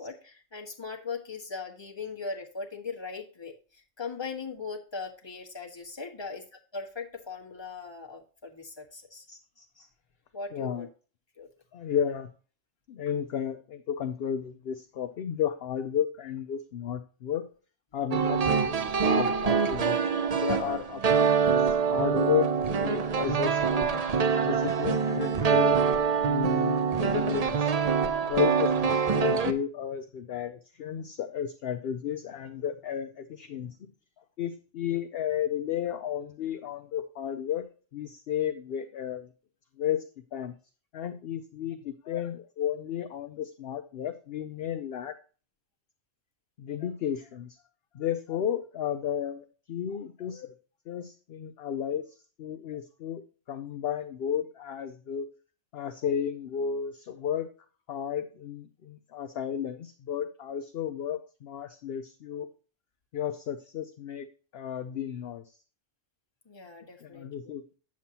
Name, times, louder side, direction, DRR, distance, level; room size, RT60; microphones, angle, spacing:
voice 1, 0.0-6.4 6.7-9.2 10.3-10.9 11.4-11.5 66.5-67.5, left 4 dB, 20° left, 0 dB, 1.3 m, -39 dB
voice 2, 9.3-9.9 10.5-10.9 11.7-12.3 12.9-17.4 17.9-18.4 19.1-20.0 20.3-22.5 22.8-24.0 24.4-25.8 26.2-27.9 28.3-33.9 34.4-37.7 37.9-39.3 39.8-40.0 40.3-40.5 40.9-45.2 46.6-47.6 47.9-50.5 50.9-53.2 53.5-55.3 55.7-57.5 57.9-62.5 63.1-64.3 64.5-65.6 67.0-67.6, left 9 dB, 60° left, 7 dB, 0.7 m, -33 dB
sound 1, 18.1-29.5, right 6 dB, 50° right, 0.4 m, -25 dB
8.4 x 7.3 x 2.8 m, 0.37 s
omnidirectional pair, 1.4 m